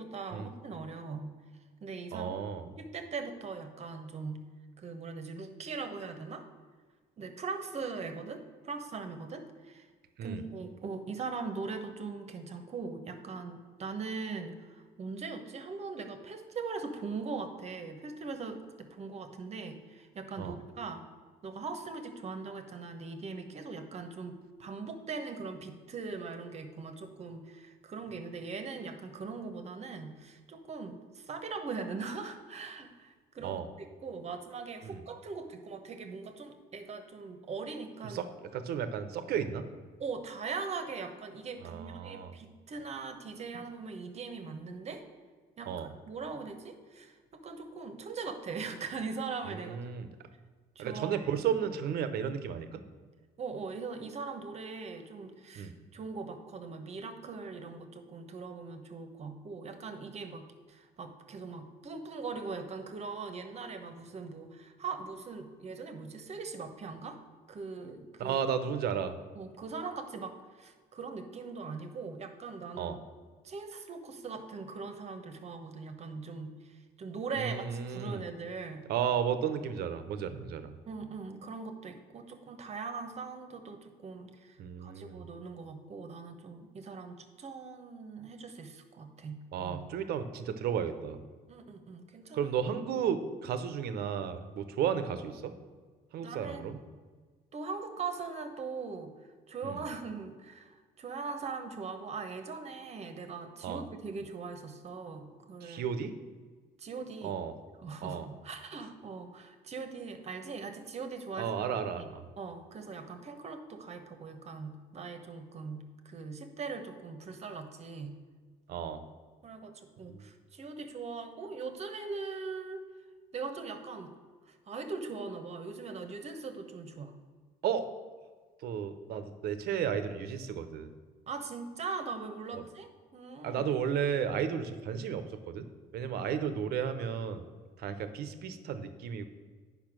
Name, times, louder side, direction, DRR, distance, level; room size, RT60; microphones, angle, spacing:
voice 1, 0.0-1.4 1.8-2.3 2.8-4.5 4.8-6.4 7.2-9.9 10.2-21.0 21.4-38.2 40.0-45.0 45.6-49.8 50.7-51.3 53.4-67.2 67.5-68.4 69.3-72.9 73.4-78.9 80.9-89.9 91.5-92.5 94.8-94.9 96.2-96.8 97.5-99.1 99.5-105.9 106.8-107.4 107.8-112.1 112.4-118.2 119.4-122.8 123.3-124.1 124.5-127.1 131.3-133.7, right 4 dB, 40° right, 7 dB, 1.0 m, -41 dB
voice 2, 2.1-2.6 10.2-10.4 20.4-20.6 33.4-33.7 34.8-35.0 38.0-38.3 38.5-39.7 41.6-42.3 45.7-45.9 49.6-50.1 50.8-52.8 55.6-55.7 68.2-69.1 72.7-73.0 77.4-78.2 78.9-80.7 84.6-85.2 89.5-91.2 92.3-95.5 96.1-96.8 99.6-99.8 103.6-103.8 105.6-106.1 107.2-107.5 108.0-108.3 111.4-112.2 118.7-119.0 120.1-120.3 127.6-127.8 128.6-130.9 132.5-132.6 133.4-135.7 135.9-137.4 137.8-139.3, right 8 dB, 70° right, 10 dB, 0.8 m, -33 dB
8.8 x 5.7 x 6.1 m, 1.5 s
cardioid pair, 110°, 17 cm